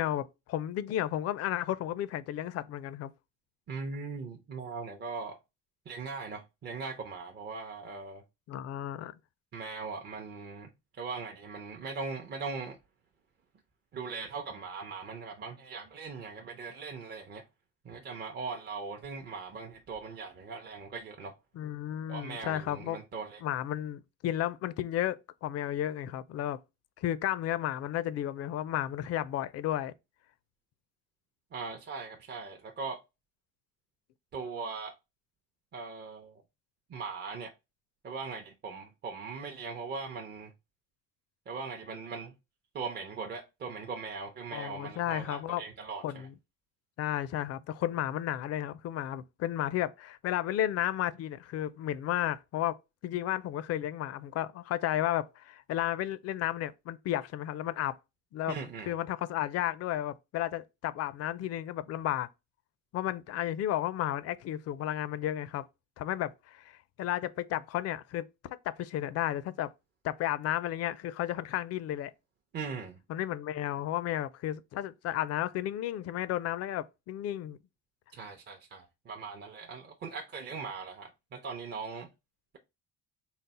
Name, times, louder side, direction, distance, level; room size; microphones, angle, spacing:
voice 1, 0.0-3.1 8.5-9.1 21.5-23.0 23.4-26.6 27.0-29.9 44.5-45.6 46.0-46.3 47.0-52.8 53.0-58.0 58.3-58.6 58.8-62.3 62.9-65.6 66.0-69.7 70.0-72.1 73.1-77.6, left 12 dB, 55° left, 0.4 m, -33 dB
voice 2, 3.7-5.4 5.9-8.2 9.5-10.7 11.0-12.8 13.9-17.4 17.8-21.3 22.1-23.4 31.5-33.0 34.3-34.9 35.7-36.3 36.9-37.5 38.0-40.5 41.5-42.3 42.7-46.3 58.5-58.9 72.5-73.0 78.1-82.1, right 4 dB, 35° right, 0.6 m, -40 dB
3.9 x 2.0 x 4.1 m
cardioid pair, 125°, 30 cm